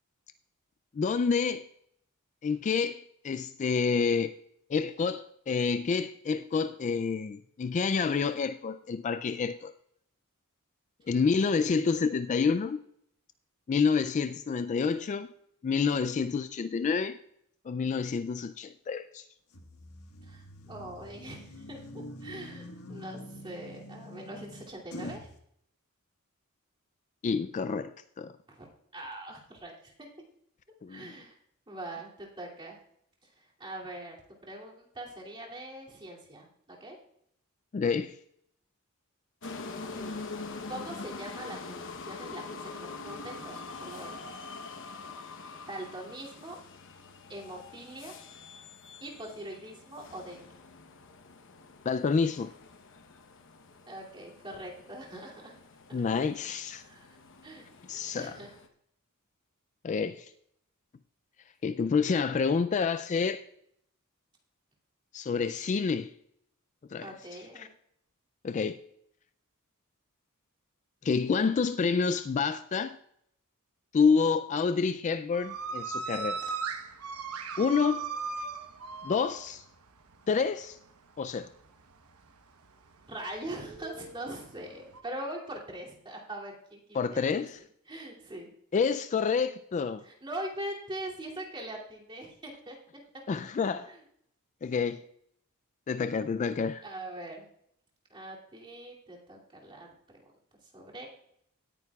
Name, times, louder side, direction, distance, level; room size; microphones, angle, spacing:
voice 1, 0.9-1.7 2.4-4.3 4.7-9.7 11.1-12.8 13.7-15.3 15.6-17.2 17.7-19.2 27.2-28.3 30.8-31.1 37.7-38.2 51.9-52.5 55.9-56.8 57.9-58.4 59.8-60.3 61.6-63.4 65.1-66.1 66.9-67.1 67.6-67.7 68.4-68.8 71.0-73.0 73.9-76.4 77.6-78.1 79.0-79.6 80.3-80.8 81.2-81.5 86.9-87.6 88.7-90.0 93.3-93.9 94.6-95.0 95.9-96.8, left 5 dB, 35° left, 0.3 m, -28 dB
voice 2, 11.4-11.7 20.2-25.3 28.5-28.7 28.9-29.9 30.9-31.4 31.7-32.8 33.3-34.2 34.4-37.0 39.4-39.5 39.9-40.3 40.7-44.3 45.6-46.6 47.3-48.2 49.0-50.5 53.8-55.6 56.8-57.7 58.1-58.5 67.0-67.7 76.4-76.5 83.0-87.4 87.9-88.5 90.0-92.8 93.9-94.0 96.8-97.5 98.1-99.9 100.1-100.2 100.6-101.1, right 1 dB, 25° right, 2.7 m, -42 dB
sound 1, 19.5-25.4, left 1 dB, 85° left, 1.5 m, -45 dB
sound 2, 39.4-58.7, left 3 dB, 60° left, 1.0 m, -45 dB
sound 3, 75.3-80.2 80.4-80.8 81.2-82.1 82.6-85.0, right 5 dB, 80° right, 1.1 m, -38 dB
18.0 x 9.2 x 2.4 m
head